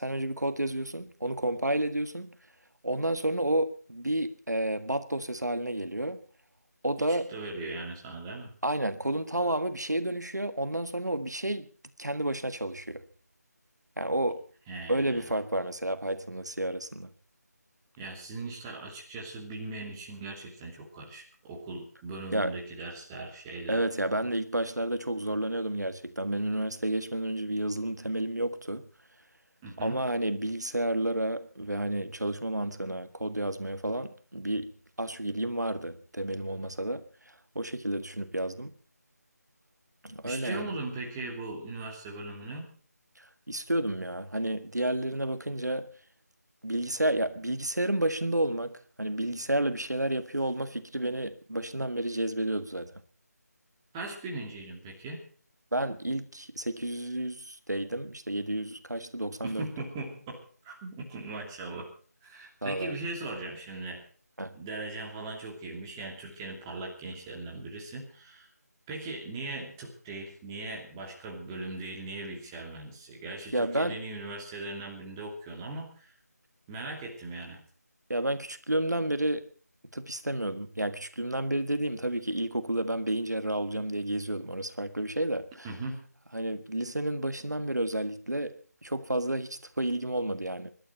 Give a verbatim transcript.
Sen önce bir kod yazıyorsun. Onu compile ediyorsun. Ondan sonra o bir e, bat dosyası haline geliyor. O da çıktı veriyor yani sana, değil mi? Aynen. Kodun tamamı bir şeye dönüşüyor. Ondan sonra o bir şey kendi başına çalışıyor. Yani o He. öyle bir fark var mesela Python'la C arasında. Yani sizin işler açıkçası bilmeyen için gerçekten çok karışık. Okul bölümündeki ya, dersler, şeyler. Evet ya, ben de ilk başlarda çok zorlanıyordum gerçekten. Benim üniversiteye geçmeden önce bir yazılım temelim yoktu. Hı hı. Ama hani bilgisayarlara ve hani çalışma mantığına, kod yazmaya falan bir az çok ilgim vardı. Temelim olmasa da. O şekilde düşünüp yazdım. Öyle İstiyor yani. muydun peki bu üniversite bölümünü? İstiyordum ya. Hani diğerlerine bakınca bilgisayar ya bilgisayarın başında olmak, hani bilgisayarla bir şeyler yapıyor olma fikri beni başından beri cezbediyordu zaten. Kaç birinciydin peki? Ben ilk sekiz yüzdeydim. İşte yedi yüz kaçtı? doksan dört. Maşallah. Peki bir şey soracağım şimdi. Heh. Derecen falan çok iyiymiş. Yani Türkiye'nin parlak gençlerinden birisi. Peki niye tıp değil, niye başka bir bölüm değil, niye bilgisayar mühendisliği? Gerçi ya Türkiye'nin ben, en iyi üniversitelerinden birinde okuyorsun ama merak ettim yani. Ya ben küçüklüğümden beri tıp istemiyordum. Yani küçüklüğümden beri dediğim tabii ki ilkokulda ben beyin cerrahı olacağım diye geziyordum. Orası farklı bir şey de. Hı hı. Hani lisenin başından beri özellikle çok fazla hiç tıpa ilgim olmadı yani.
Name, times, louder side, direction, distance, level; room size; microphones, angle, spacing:
voice 1, 0.0-2.3 2.8-6.2 6.8-7.3 8.6-11.7 12.0-13.0 14.0-14.4 14.9-17.1 22.3-22.5 23.7-28.8 29.8-34.7 35.0-37.0 37.5-38.7 40.0-40.7 43.2-45.9 46.6-52.9 55.7-59.6 62.6-63.0 64.4-64.6 73.5-74.0 78.1-79.4 79.9-85.7 86.3-88.5 88.8-90.7, right 1 dB, 85° right, 1.5 m, -31 dB
voice 2, 7.1-8.5 14.7-15.2 18.0-23.8 29.6-30.0 40.2-42.7 53.9-55.2 59.4-61.9 62.2-64.0 64.5-68.5 68.9-76.1 76.7-77.6 85.6-86.0, right 2 dB, 15° right, 2.6 m, -39 dB
23.5 x 12.0 x 4.3 m
figure-of-eight pair, 160°, 9 cm